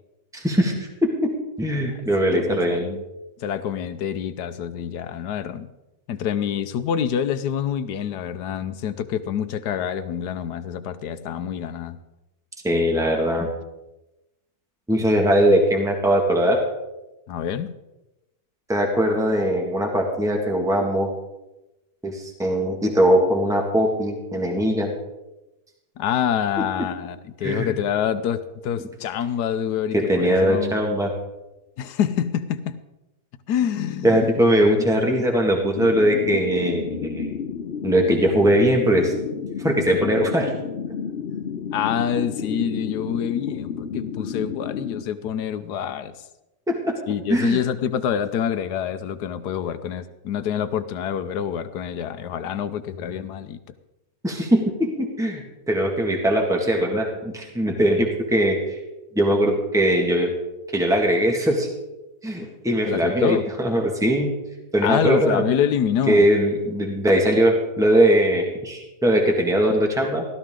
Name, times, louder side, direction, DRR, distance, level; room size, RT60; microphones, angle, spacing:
voice 1, 0.3-0.7 1.0-1.3 1.6-2.8 12.6-13.5 14.9-16.6 18.7-21.1 22.0-24.9 27.4-27.7 29.9-31.1 34.0-37.3 37.8-39.1 39.6-40.5 46.7-46.9 47.3-47.6 54.2-58.8 59.2-60.3 60.7-61.7 62.2-64.3 64.7-65.4 66.1-70.2, equal, ahead, 1 dB, 1.7 m, -20 dB
voice 2, 2.3-3.0 3.4-5.7 6.1-12.0 17.3-17.8 26.0-30.8 31.8-32.8 33.5-34.3 35.0-35.3 41.5-46.1 47.1-53.6 62.9-63.5 64.8-66.3, left 8 dB, 80° left, 12 dB, 1.3 m, -26 dB
sound 1, 35.7-45.1, left 6 dB, 50° left, 0.9 m, -31 dB
15.5 x 13.0 x 3.7 m, 0.98 s
omnidirectional pair, 1.7 m